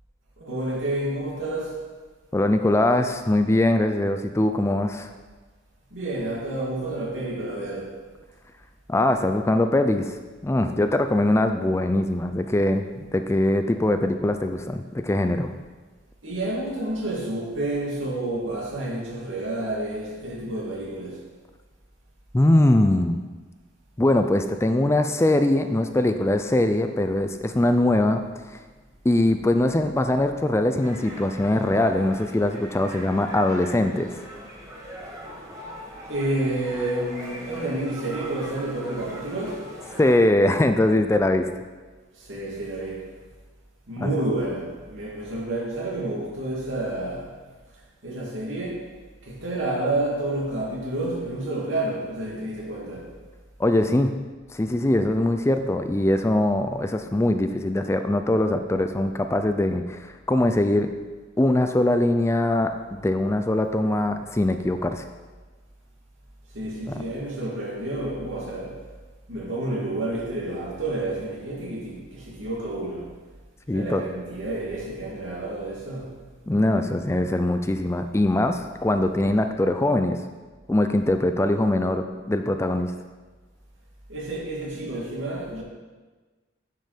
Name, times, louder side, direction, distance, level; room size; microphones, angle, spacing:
voice 1, 0.4-1.9 5.9-8.0 16.2-21.3 36.1-39.8 42.1-43.2 43.9-47.4 48.0-48.9 49.2-53.1 66.5-68.9 69.3-73.1 73.7-76.2 84.1-85.6, right 1 dB, 75° right, 2.5 m, -30 dB
voice 2, 2.3-5.1 8.9-10.2 10.4-15.5 22.3-23.2 24.0-28.2 29.0-34.2 40.0-41.5 44.0-44.1 53.6-54.1 54.5-60.9 61.4-65.0 66.9-67.0 73.7-74.0 76.5-80.2 80.7-82.9, left 1 dB, 15° left, 0.4 m, -22 dB
sound 1, 30.8-40.1, equal, 15° right, 1.9 m, -41 dB
9.4 x 6.7 x 5.1 m
head